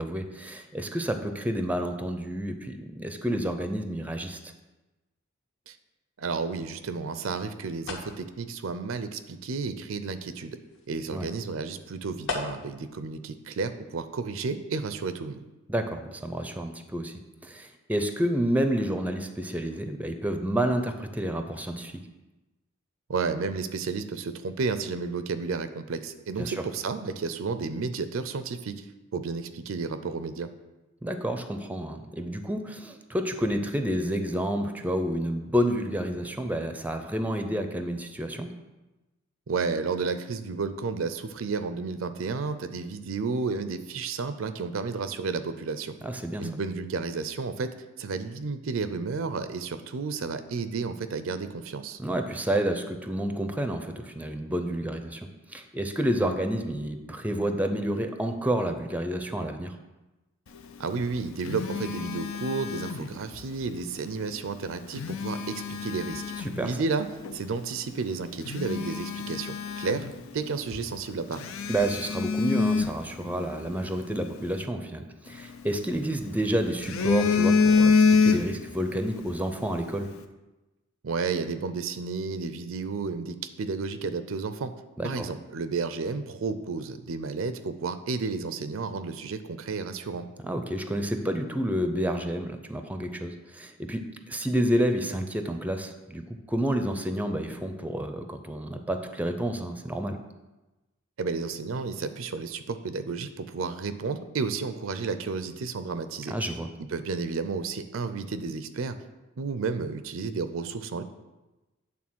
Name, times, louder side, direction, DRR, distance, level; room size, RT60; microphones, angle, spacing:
voice 1, 0.0-4.5 11.1-11.3 15.7-17.1 17.4-21.9 26.4-26.5 31.0-38.5 46.0-46.5 52.0-55.2 55.5-59.8 66.4-66.8 71.7-80.1 85.0-85.3 90.4-100.2 106.3-106.7, right 1 dB, 10° right, 7 dB, 0.5 m, -29 dB
voice 2, 6.2-10.6 10.9-15.4 23.1-28.8 29.1-30.5 39.5-45.9 46.4-47.7 48.0-52.0 60.8-67.1 67.3-70.1 70.3-71.5 81.0-84.7 85.0-90.3 101.2-106.3 106.9-108.9 109.4-111.0, right 4 dB, 70° right, 11 dB, 0.5 m, -32 dB
sound 1, 6.5-12.9, left 3 dB, 60° left, 1.3 m, -42 dB
Telephone, 60.9-63.5 64.7-66.6 67.2-67.4 68.0-68.1 68.4-70.5 70.7-70.9 71.4-73.7 75.3-76.3 76.6-78.8 79.1-79.3, left 5 dB, 85° left, 0.6 m, -26 dB
8.6 x 3.8 x 6.1 m, 1.1 s
head